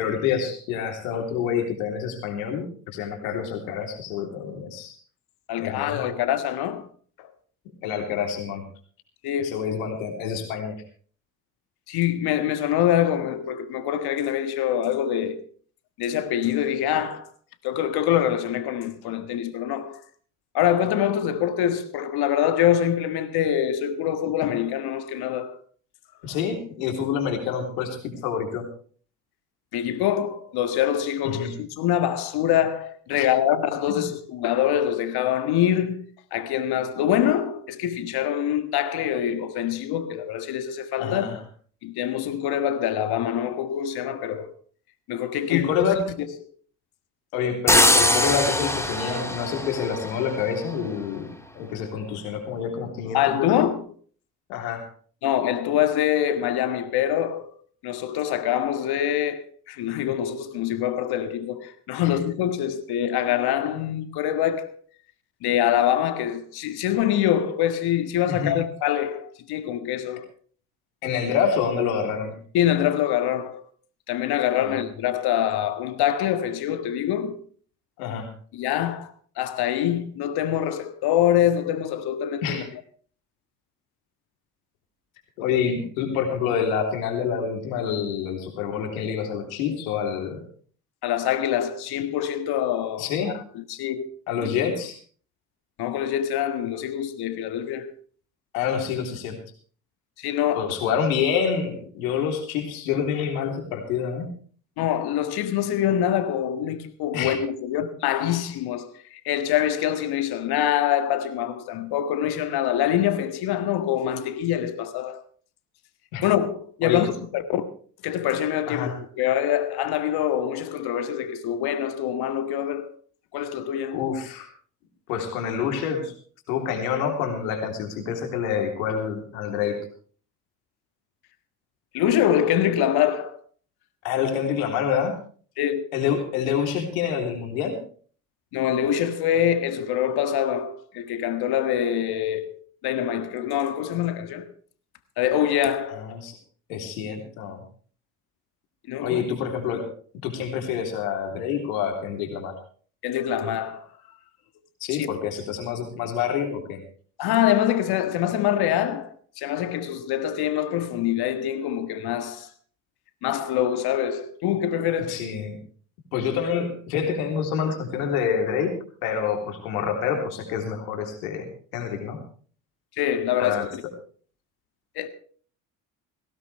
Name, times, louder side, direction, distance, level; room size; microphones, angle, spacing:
voice 1, 0.0-5.0 5.6-6.1 7.8-8.6 9.4-10.8 26.2-28.7 31.2-31.5 33.1-33.3 34.0-34.1 41.0-41.4 45.5-46.0 47.3-53.5 54.5-54.9 62.0-62.2 68.3-68.6 71.0-72.4 74.6-74.8 78.0-78.3 82.4-82.7 85.4-90.4 93.0-93.3 94.3-95.0 98.5-99.4 100.6-104.3 107.1-107.4 116.1-116.2 116.8-117.0 118.7-118.9 123.9-124.5 125.1-126.1 126.5-129.8 134.0-135.2 135.9-137.8 145.9-146.4 146.7-147.6 149.0-149.9 150.2-152.6 154.8-156.8 165.1-165.6 166.1-168.7 169.0-172.2 173.4-173.7, left 7 dB, 80° left, 3.4 m, -27 dB
voice 2, 5.5-6.9 7.2-7.3 9.2-9.6 11.9-15.4 16.0-17.3 17.6-20.0 20.5-25.5 29.7-36.0 36.3-41.2 41.8-44.5 45.1-46.3 53.1-53.8 55.2-57.6 57.8-64.7 65.4-70.3 72.5-73.6 74.1-77.4 78.5-82.6 91.0-93.3 93.7-94.1 94.4-94.5 95.8-97.9 100.2-100.7 104.8-115.2 116.2-117.6 118.0-118.9 119.2-122.9 123.3-124.0 131.9-133.4 135.6-135.8 138.5-144.5 145.2-146.1 148.9-149.2 153.0-153.8 154.9-155.1 157.2-162.5 163.2-165.2 173.0-173.7 174.9-175.1, left 10 dB, 65° left, 1.6 m, -25 dB
sound 1, 47.7-50.5, left 1 dB, 5° left, 1.5 m, -22 dB
19.5 x 16.0 x 3.3 m
hypercardioid pair, 60°, 41 cm